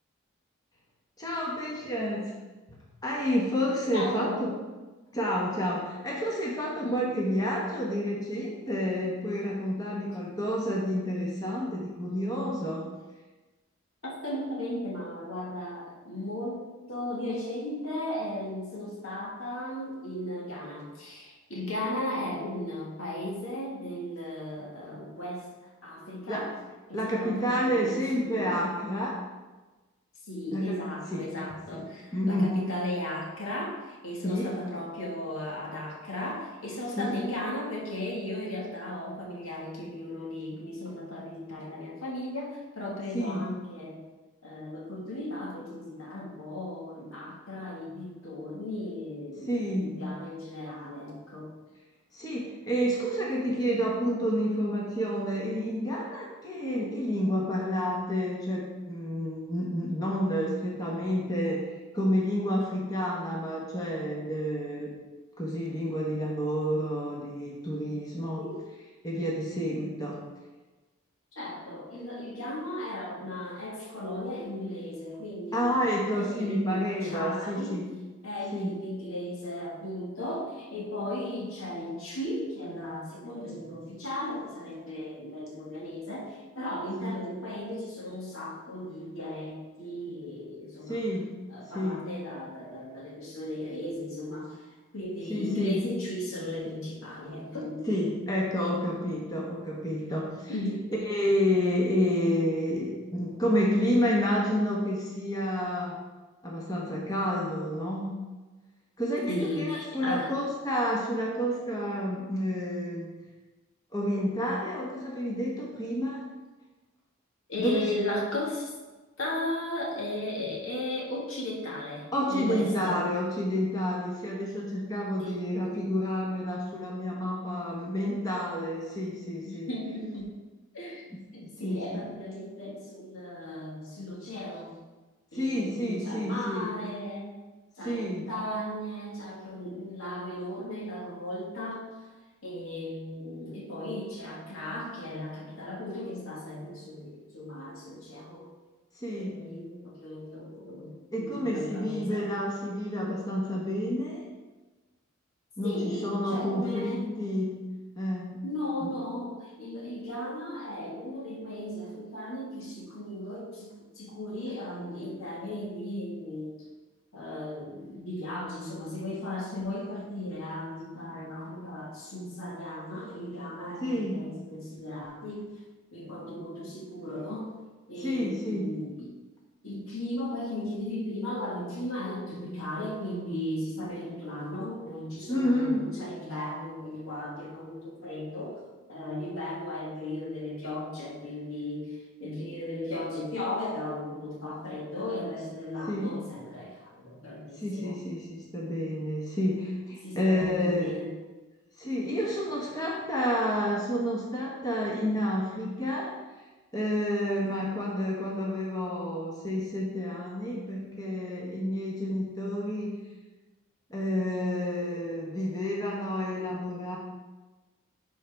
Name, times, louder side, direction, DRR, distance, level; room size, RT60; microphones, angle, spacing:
voice 1, 1.2-2.3 2.7-4.5 5.1-12.9 26.3-26.5 26.9-29.2 30.5-30.8 31.1-31.3 31.7-32.7 34.2-34.5 37.0-37.2 43.1-43.4 49.5-50.0 52.1-61.6 61.9-64.9 65.4-68.4 69.0-70.2 75.5-77.9 78.5-78.8 87.0-87.2 90.9-91.3 91.7-92.1 95.3-95.8 97.9-100.5 101.0-106.0 106.4-108.2 109.0-113.1 113.9-116.2 117.6-117.8 122.1-129.7 131.1-132.0 135.3-136.7 137.8-138.3 149.0-149.4 151.1-154.3 155.6-157.6 158.0-158.4 158.8-158.9 173.8-174.2 178.0-178.6 185.3-185.8 195.9-196.1 197.5-200.9 201.8-206.2 206.7-213.0 213.9-217.0, equal, 15° left, -3 dB, 1.0 m, -29 dB
voice 2, 3.9-4.6 6.8-7.1 14.0-25.5 25.8-26.6 26.9-28.1 28.3-28.8 30.2-44.0 44.4-51.6 56.6-57.0 68.4-68.6 71.3-75.7 76.1-77.8 78.2-91.0 91.5-94.7 94.9-97.9 100.5-100.9 109.3-110.3 117.5-118.7 119.2-123.0 125.2-125.4 129.4-130.3 130.7-131.0 131.3-134.8 135.3-137.4 137.8-142.1 142.4-148.5 149.2-152.2 155.6-157.0 158.4-166.6 167.1-175.5 175.9-177.6 177.9-179.1 179.6-188.6 188.9-198.0 200.0-201.1, left 1 dB, 80° left, -2 dB, 1.8 m, -36 dB
10.5 x 4.4 x 3.5 m, 1.2 s
head